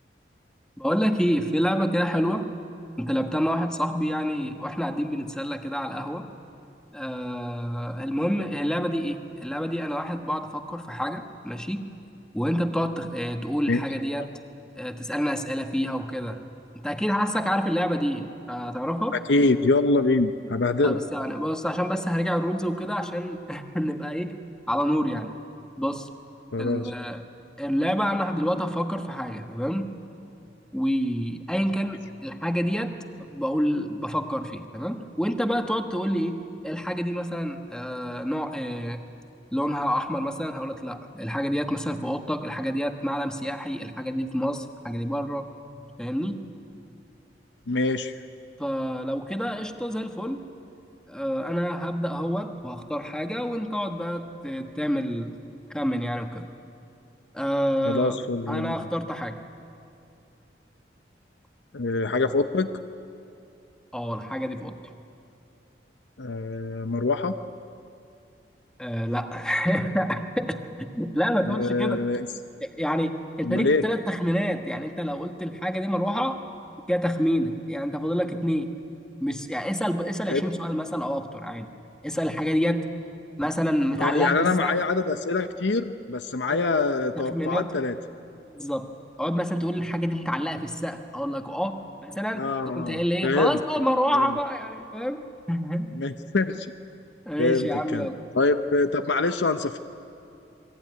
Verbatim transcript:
بقول لك ايه، في لعبة كده حلوة. انت لعبتها مع واحد صاحبي يعني، واحنا قاعدين بنتسلى كده على القهوة. آه المهم هي اللعبة دي ايه؟ اللعبة دي انا واحد بقعد افكر في حاجة، ماشي؟ وانت بتقعد تخ... آه تقول الحاجة ماشي. ديت. آه تسألنا اسئلة فيها وكده. انت اكيد حاسك عارف اللعبة دي، هتعرفها؟ أكيد يلا بينا طب هبهدلك. استنى بص، عشان بس هرجع الرولز وكده عشان نبقى ايه على نور يعني. بص. ال- خلاص. اللعبة انا دلوقتي هفكر في حاجة، تمام؟ وايا كان الحاجه ديت بقول بفكر فيها، تمام؟ وانت بقى تقعد تقول لي ايه الحاجه دي مثلا. آه نوع آه لونها احمر مثلا، هقول لك لا الحاجه ديت مثلا في اوضتك، الحاجه ديت معلم سياحي، الحاجه دي في مصر، الحاجه دي بره. فاهمني؟ ماشي. فلو كده قشطه زي الفل. آه انا هبدا اهوت وهختار حاجه، وانت اقعد بقى ت- تعمل خمن يعني وكده. خلاص آه فل انا يلا. اخترت حاجه. أه حاجة في أوضتك. اه الحاجه دي في اوضتي. أه مروحة. آه لا. لا ما تقولش كده. أه س- يعني انت أمال ليك ثلاث إيه؟ تخمينات، يعني انت لو قلت الحاجه دي مروحه كده تخمينه، يعني انت فاضل لك اتنين. مش يعني اسال اسال عشرين سؤال إيه؟ مثلا او اكتر عادي. اسال الحاجه ديت مثلا أه متعلقه يعني أنا معايا بالسقف. عدد أسئلة كتير بس معايا توقعات تخمينات. ثلاثة. بالظبط، اقعد مثلا تقول الحاجه دي متعلقه في السقف، اقول لك اه مثلا. تقوم انت قايل لي آه ايه، خلاص بقى فهمت مروحه فهمت. بقى يعني، فاهم؟ ماشي. ماشي يا فهمتك عم، كده يلا. طيب. آه، طب معلش هنصفها.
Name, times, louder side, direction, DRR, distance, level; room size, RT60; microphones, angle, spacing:
voice 1, 0.8-2.5 3.0-6.3 6.9-11.9 12.3-14.4 14.8-16.4 16.7-19.2 20.8-24.4 24.7-25.3 25.8-26.1 26.6-27.2 27.6-29.9 30.7-39.0 39.5-45.5 46.0-46.5 48.6-50.4 51.1-55.3 55.7-56.5 57.3-58.2 58.5-59.4 63.9-64.8 68.8-72.0 72.6-76.4 76.9-78.7 79.2-81.7 82.0-82.9 83.4-84.8 86.5-86.6 87.3-87.7 88.5-88.9 89.2-92.5 92.7-95.2 95.5-95.9 97.3-98.2, equal, 5° left, 5 dB, 1.3 m, -28 dB
voice 2, 19.1-21.0 26.5-26.9 47.7-48.2 57.8-58.7 61.7-62.7 66.2-67.3 71.5-72.3 73.4-73.8 80.3-80.4 84.0-88.0 92.3-93.6 94.1-94.4 96.0-96.7 97.4-98.1 98.3-99.8, left 3 dB, 80° left, 9 dB, 0.8 m, -24 dB
27.5 x 21.5 x 9.5 m, 2.6 s
head